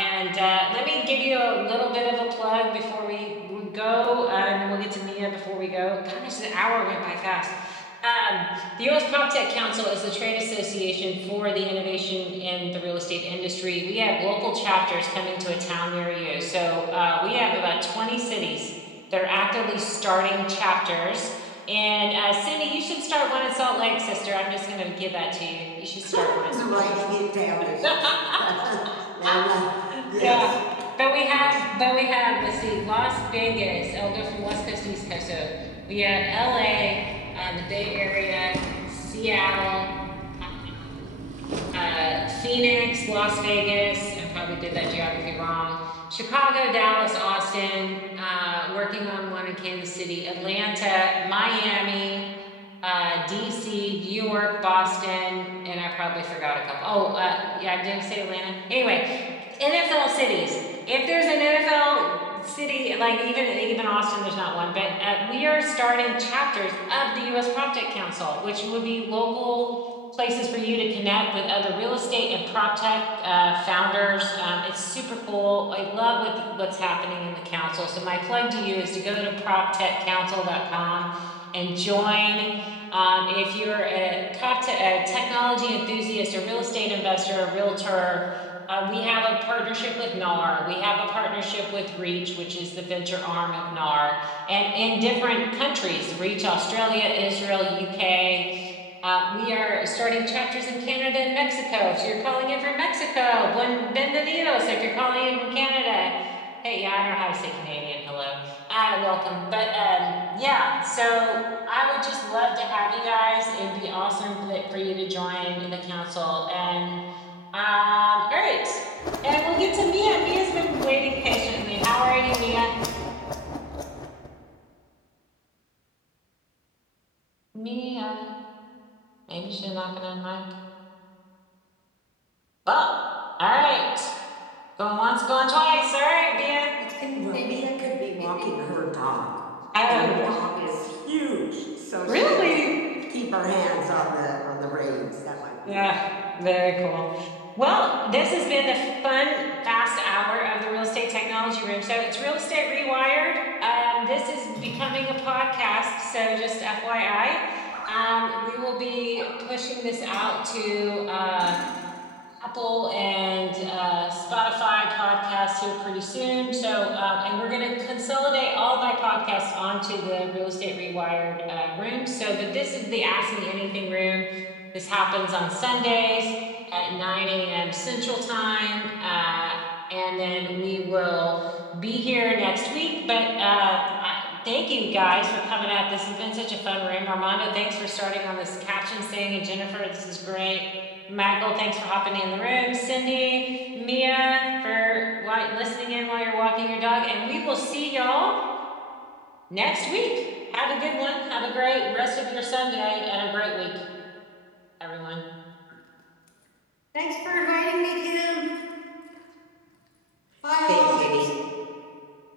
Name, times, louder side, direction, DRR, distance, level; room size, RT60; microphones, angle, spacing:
voice 1, 0.0-18.7 19.1-26.5 26.7-26.9 27.8-28.4 28.8-29.4 29.9-30.5 31.0-35.5 35.9-37.0 37.3-38.6 38.9-39.9 40.4-41.1 41.7-52.2 52.8-59.3 59.6-60.6 60.9-69.7 70.2-98.7 99.0-106.3 106.6-111.4 111.7-117.2 117.5-118.8 119.2-122.7 127.5-128.3 129.3-130.4 132.7-132.9 133.4-134.1 134.8-136.7 139.7-140.4 142.1-142.7 145.6-146.1 146.4-147.3 147.6-161.6 162.4-174.4 174.7-176.3 176.7-179.6 179.9-190.7 191.1-198.4 199.5-200.2 200.5-203.7 204.8-205.2, equal, 5° right, -3 dB, 1.3 m, -25 dB
voice 2, 26.1-28.0 28.4-28.8 29.2-30.4 31.3-31.5 137.2-139.3 139.9-142.5 143.1-146.0 210.7-211.3, right 2 dB, 80° right, 1 dB, 1.2 m, -27 dB
sound 1, 32.4-45.5, right 3 dB, 40° right, 0.6 m, -37 dB
sound 2, 119.0-124.3, left 2 dB, 20° left, 0.6 m, -32 dB
voice 3, 137.0-137.4 206.9-208.4 210.4-210.9, left 2 dB, 45° left, 0 dB, 1.3 m, -24 dB
sound 3, 154.5-155.7 157.7-158.1 159.1-159.4 160.1-160.3 161.4-162.2, right 1 dB, 55° right, 1.5 m, -39 dB
11.5 x 5.9 x 4.6 m, 2.3 s
head